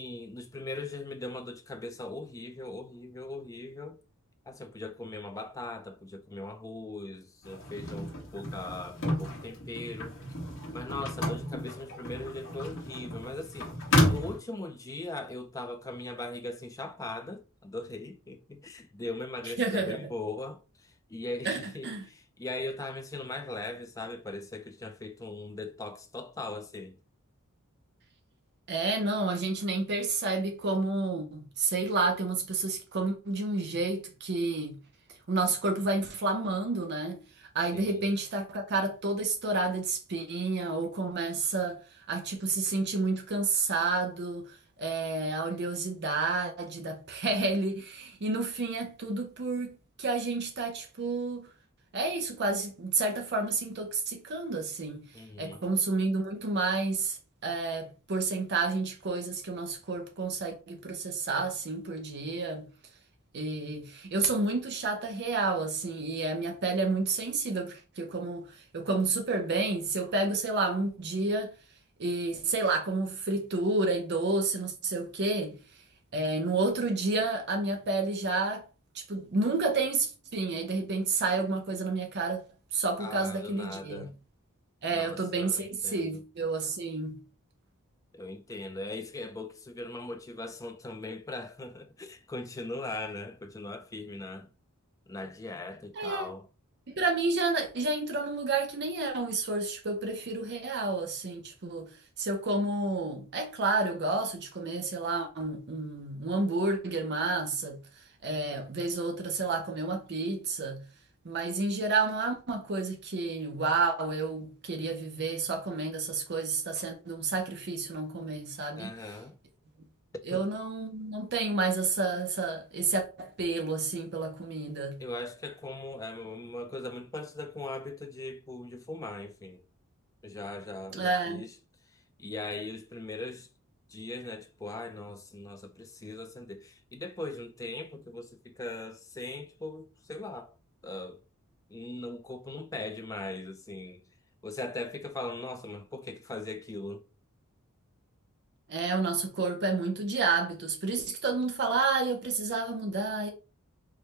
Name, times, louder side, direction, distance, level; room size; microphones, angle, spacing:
voice 1, 0.0-4.0 4.5-10.2 10.7-13.7 14.0-26.9 37.7-38.1 55.1-55.7 83.0-84.2 84.9-86.2 88.1-94.5 95.1-96.5 118.8-119.4 120.3-120.4 125.0-129.6 130.2-131.5 131.9-133.5 133.9-140.5 140.8-141.2 141.7-144.0 144.4-147.0, left 2 dB, 15° left, 0.4 m, -40 dB
sound 1, 7.5-14.4, left 1 dB, 60° left, 1.2 m, -32 dB
voice 2, 19.6-20.0 21.4-22.1 28.7-34.8 35.3-51.5 51.9-55.0 55.4-62.7 63.3-71.5 72.0-75.6 76.1-78.7 78.9-82.4 82.7-84.1 84.8-87.2 96.0-96.3 96.9-101.9 102.2-107.8 108.2-110.8 111.2-118.9 120.3-125.0 130.9-131.4 148.7-153.3, right 3 dB, 50° right, 0.6 m, -30 dB
4.6 x 2.2 x 3.2 m
head